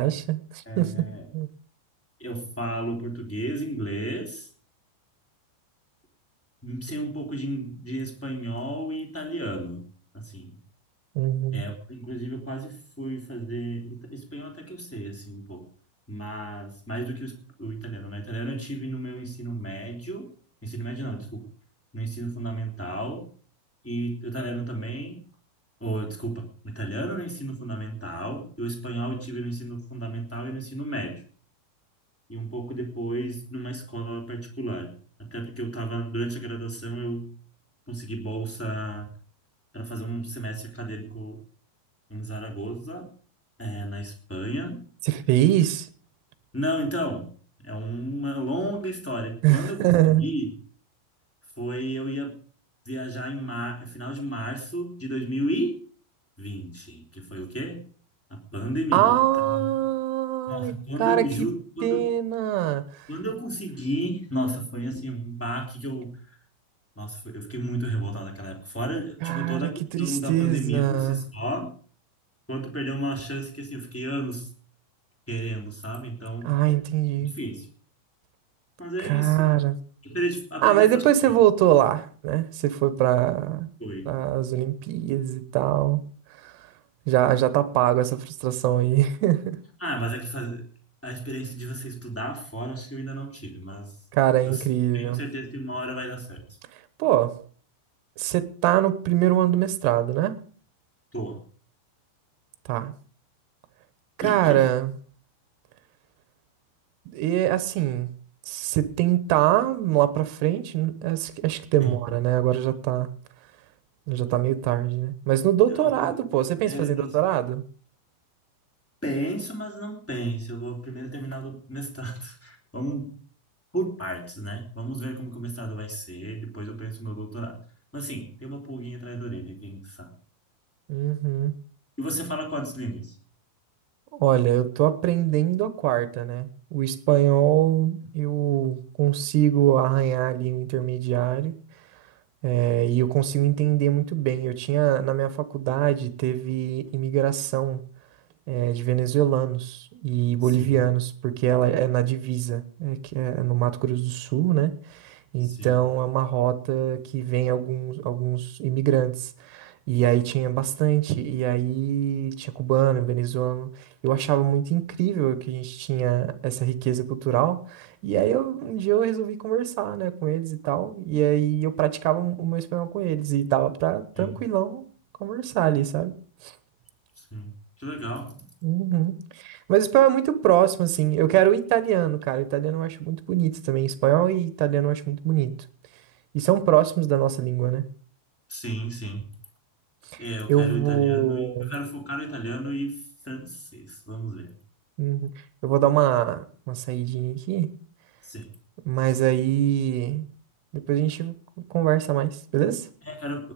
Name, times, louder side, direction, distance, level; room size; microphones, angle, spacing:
voice 1, 0.0-1.1 1.3-1.5 11.2-11.6 45.1-45.9 49.4-50.3 58.9-60.7 61.0-61.2 61.8-62.8 69.2-71.2 76.4-77.3 79.0-79.8 80.6-83.7 84.1-86.0 86.4-86.5 87.1-89.6 94.1-95.2 97.0-97.4 98.2-100.4 102.7-102.9 104.2-104.9 107.1-108.1 108.5-113.1 114.1-117.6 130.9-131.5 134.1-141.5 142.4-147.8 148.5-163.7 164.0-174.8 175.2-176.1 176.4-176.5 178.6-185.5 186.3-187.8 190.5-191.7 195.0-195.3 195.6-197.7 198.9-200.3 200.7-201.3 201.7-202.9, right 13 dB, 70° right, 2.8 m, -23 dB
voice 2, 0.6-1.3 2.2-4.5 6.6-9.8 10.1-10.6 11.5-15.6 16.1-20.3 20.6-21.5 21.9-23.3 23.8-25.2 25.8-31.2 32.3-34.9 35.2-37.3 37.9-39.1 39.7-41.4 42.1-43.1 43.6-44.9 46.5-47.3 47.6-50.5 51.6-52.4 52.8-55.8 56.4-57.9 58.3-59.2 59.4-59.8 60.5-62.0 63.1-66.4 66.9-71.7 72.5-74.5 75.3-76.5 77.2-77.7 78.8-79.6 80.0-81.3 83.8-84.2 89.8-90.7 91.0-93.9 94.5-94.7 94.9-96.4 101.1-101.4 104.2-104.6 111.8-111.9 115.7-116.1 116.6-117.2 119.0-123.1 123.7-127.6 127.9-130.1 132.0-133.2 150.4-150.7 155.4-155.8 174.2-174.3 177.2-178.4 188.5-189.3 190.2-194.5 198.2-198.5 203.0-203.5, right 1 dB, 5° left, 2.1 m, -33 dB
19.5 x 10.0 x 5.2 m
omnidirectional pair, 5.7 m